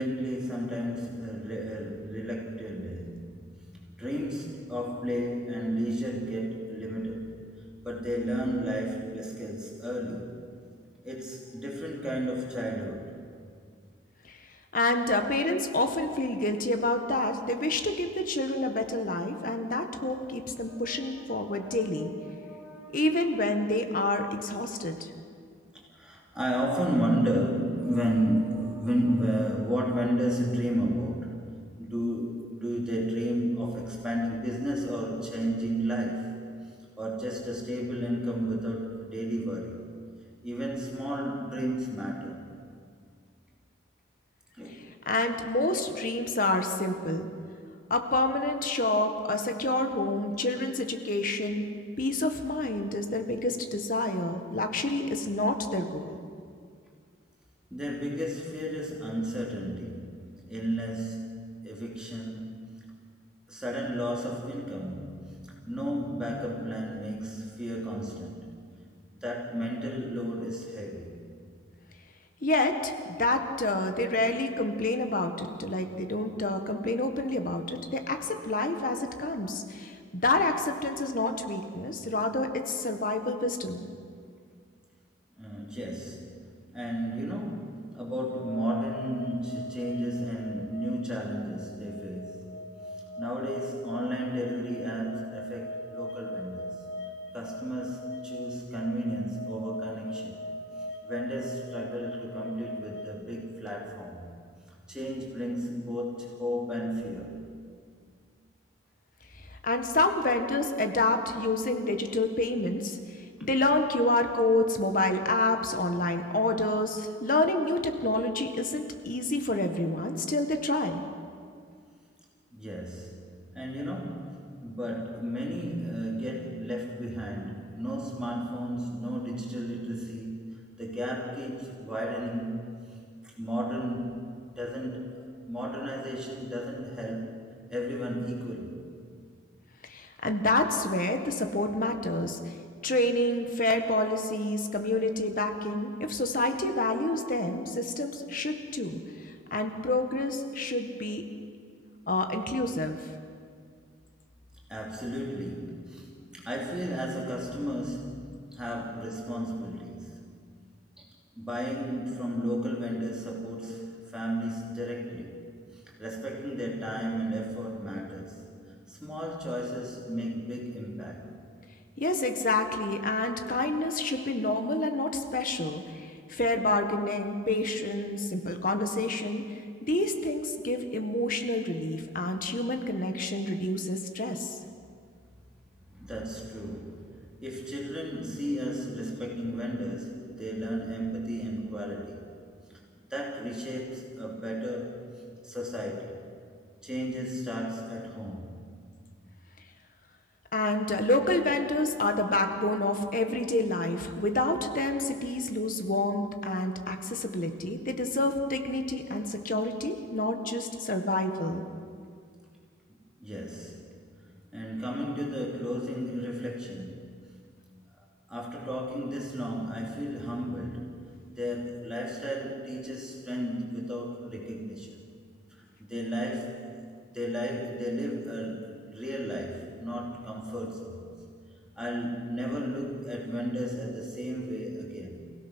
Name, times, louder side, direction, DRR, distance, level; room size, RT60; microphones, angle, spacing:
voice 1, 0.0-3.3 4.0-7.5 7.8-10.3 11.0-13.2 20.4-23.2 25.7-31.3 31.8-36.3 36.6-39.8 40.4-42.4 44.5-44.9 57.7-62.9 63.5-68.4 69.1-71.2 85.4-92.7 93.2-97.0 97.3-100.5 101.0-104.3 104.9-107.4 122.5-133.0 133.2-134.3 134.6-138.8 154.7-160.3 161.0-161.1 161.3-165.4 165.7-168.4 168.9-171.3 185.9-192.3 193.1-196.2 196.8-198.6 212.9-213.9 214.5-217.4 217.9-221.0 221.4-225.0 225.8-226.7 227.1-231.1 231.8-235.3, equal, 5° right, -3 dB, 3.0 m, -33 dB
voice 2, 14.7-22.1 22.9-25.1 44.7-47.3 47.9-51.6 52.0-56.2 72.4-83.8 109.5-121.0 139.8-142.5 142.8-151.2 152.1-153.1 172.0-179.6 179.9-184.6 200.5-211.6, left 2 dB, 45° left, 7 dB, 1.6 m, -28 dB
sound 1, 88.3-103.1, left 1 dB, 70° left, 2.6 m, -40 dB
29.0 x 17.0 x 6.2 m, 2.1 s
head